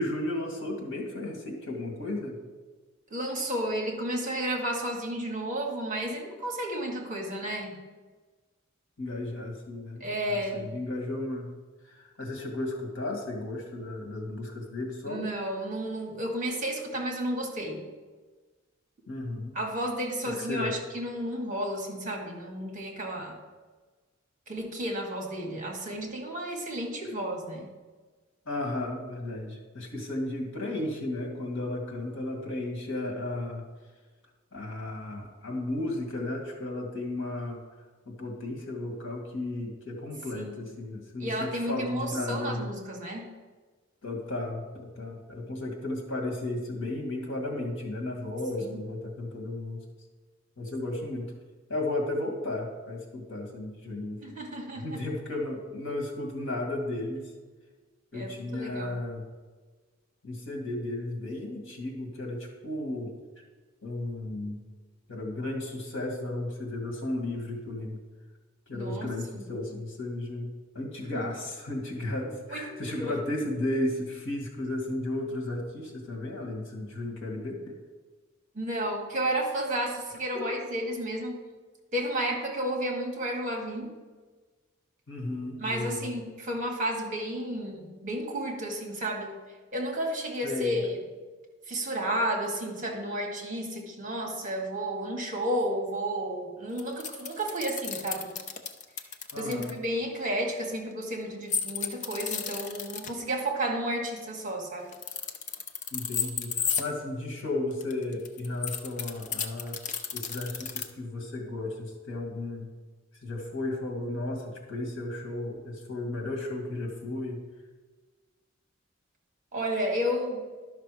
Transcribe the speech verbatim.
O Júnior lançou também? Foi recente alguma coisa? Lançou, ele começou a regravar sozinho de novo, mas ele não consegue muita coisa, né? Engajar, assim, né? Nossa, ele É, engajou, mano. Mas você chegou a escutar? Você gosta da- das músicas dele solo? não, não, eu comecei a escutar, mas eu não gostei. A Uhum. voz dele É que sozinho eu acho você. que não, não rola, assim, sabe? Não, não tem aquela, aquele quê na voz dele. A Sandy tem uma excelente voz, né? Aham, verdade. Acho que Sandy preenche, né? Quando ela canta, ela preenche a, a, a música, né? Tipo, ela tem uma, uma potência vocal que, que é completa, Sim. assim. Você não E ela tem sente muita falta de emoção nas nada. músicas, né? Total, total. Ela consegue transparecer isso bem, bem claramente, né? Na voz, quando Sim. ela tá cantando as músicas. Mas eu gosto muito. Eu vou até voltar a escutar Sandy Júnior, assim. Um tempo que eu não, não escuto nada deles. Eu É muito legal. tinha um C D deles bem antigo, que era tipo um, que era um grande sucesso, era um C D da Som Livre, que eu lembro, que eram os grandes Nossa, sucessos de Sandy Júnior. Antigás, antigás. Você chegou a ter muito. C Ds físicos assim de outros artistas também, além de Sandy Júnior e K L B? Não, que eu era fãzaça, assim, eram mais eles mesmo. Teve uma época que eu ouvia muito Avril Lavigne, Uhum, mas uhum. assim, foi uma fase bem, bem curta, assim, sabe? Eu nunca cheguei a Sei. ser fissurada, assim, sabe, num artista que, nossa, eu vou num show, vou. Nunca, nunca fui assim, sabe? Eu sempre fui Aham. bem eclética, sempre gostei muito de muita coisa, então não conseguia focar num artista só, sabe? Entendi. Mas assim, de show, você, em relação a, a esses artistas que você gosta, você tem algum que você já foi e falou, nossa, tipo, esse é o show, esse foi o melhor show que eu já fui. Olha, eu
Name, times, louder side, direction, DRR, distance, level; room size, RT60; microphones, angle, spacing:
voice 1, 0.0-2.4 9.0-11.5 11.9-15.3 19.1-19.5 20.2-20.7 28.5-33.6 34.5-37.6 38.1-42.7 44.0-49.8 50.6-51.3 51.7-54.2 54.7-57.3 58.1-59.2 60.2-63.1 63.8-64.6 65.1-68.0 68.7-77.7 80.3-80.6 85.1-86.1 90.4-90.8 99.3-99.7 105.9-109.8 110.1-112.7 113.2-117.4, left 2 dB, 70° left, 1 dB, 2.0 m, -34 dB
voice 2, 3.1-7.8 10.0-10.7 15.1-17.8 19.6-23.4 24.5-27.7 40.3-40.7 41.2-43.3 48.6-48.8 54.2-55.0 58.1-59.0 68.7-69.4 71.1-71.2 72.5-73.1 78.5-81.4 81.9-83.9 85.6-89.3 89.7-91.0 91.7-98.4 99.4-104.9 119.5-120.4, right 1 dB, 40° right, 1 dB, 1.9 m, -32 dB
sound 1, 96.8-99.7 101.5-103.1 104.8-106.8 107.7-110.8, left 6 dB, 40° left, 0.7 m, -32 dB
12.0 x 5.9 x 4.9 m, 1.3 s
head